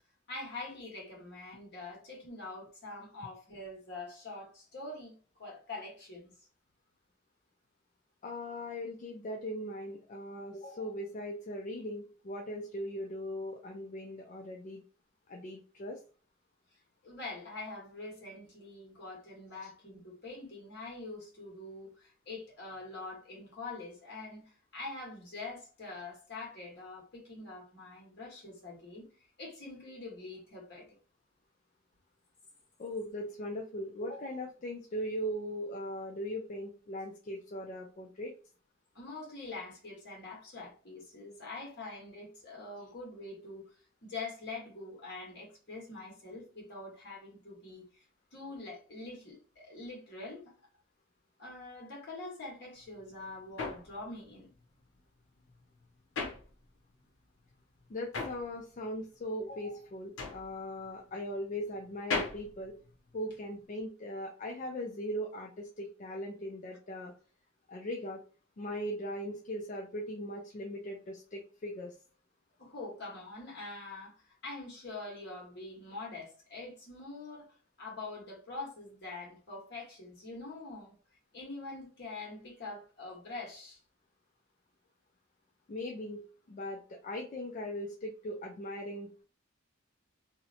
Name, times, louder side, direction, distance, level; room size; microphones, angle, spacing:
voice 1, 0.3-6.3 17.0-24.4 24.7-29.1 29.4-30.9 38.9-43.7 44.0-48.0 48.3-50.5 51.4-54.5 72.6-77.5 77.8-81.0 81.3-83.8, left 3 dB, 55° left, 1.3 m, -44 dB
voice 2, 8.2-14.8 15.3-16.0 19.6-19.7 32.8-38.3 57.9-62.8 63.1-67.1 67.7-68.2 68.6-71.9 85.7-86.2 86.5-89.2, equal, 40° left, 0.3 m, -39 dB
sound 1, 52.8-57.1 57.4-63.6, left 4 dB, 80° left, 0.7 m, -40 dB
2.7 x 2.0 x 2.7 m
head